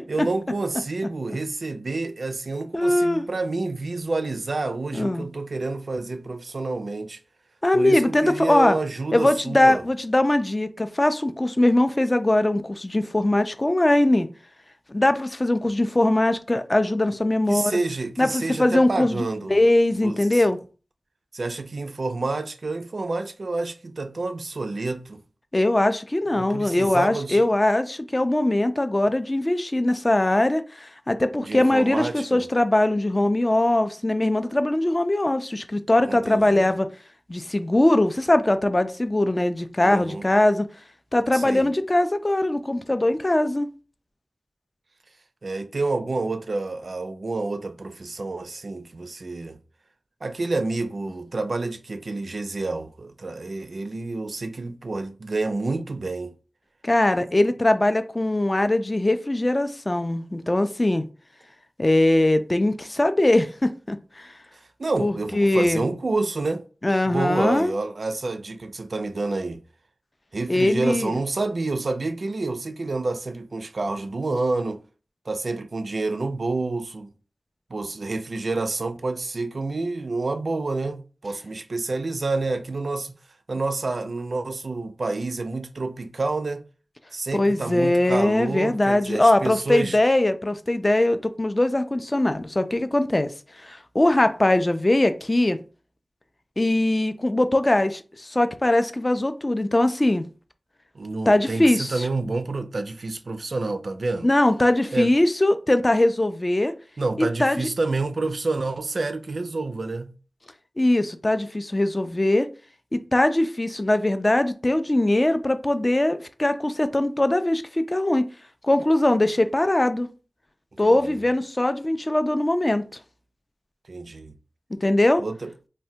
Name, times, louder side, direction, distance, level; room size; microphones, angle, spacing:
voice 1, 0.1-7.2 7.7-9.8 17.5-19.6 19.9-20.4 21.3-25.2 26.3-27.5 31.4-32.5 36.1-36.7 39.8-40.3 41.3-41.7 45.4-49.6 50.2-56.4 57.2-57.3 64.5-66.6 67.0-69.6 70.3-74.8 75.3-77.1 77.7-83.1 83.5-86.6 87.1-90.0 100.9-104.3 104.9-105.1 107.0-110.1 120.8-121.2 123.9-124.3 125.2-125.5, right 3 dB, 70° right, 0.3 m, -28 dB
voice 2, 2.7-3.2 4.9-5.3 7.6-8.8 9.1-14.3 14.9-17.8 18.2-19.2 19.5-20.6 25.5-36.9 37.3-40.7 41.1-43.7 56.8-61.0 61.8-64.3 65.0-65.8 66.8-67.7 70.5-71.1 87.3-93.3 93.6-95.6 96.6-100.3 101.3-102.0 104.2-106.7 107.2-107.6 110.8-112.5 112.9-118.3 118.6-120.1 120.8-122.8 124.8-125.2, left 1 dB, 30° left, 0.3 m, -21 dB
3.2 x 2.1 x 2.7 m
wide cardioid pair, 60°, 0 cm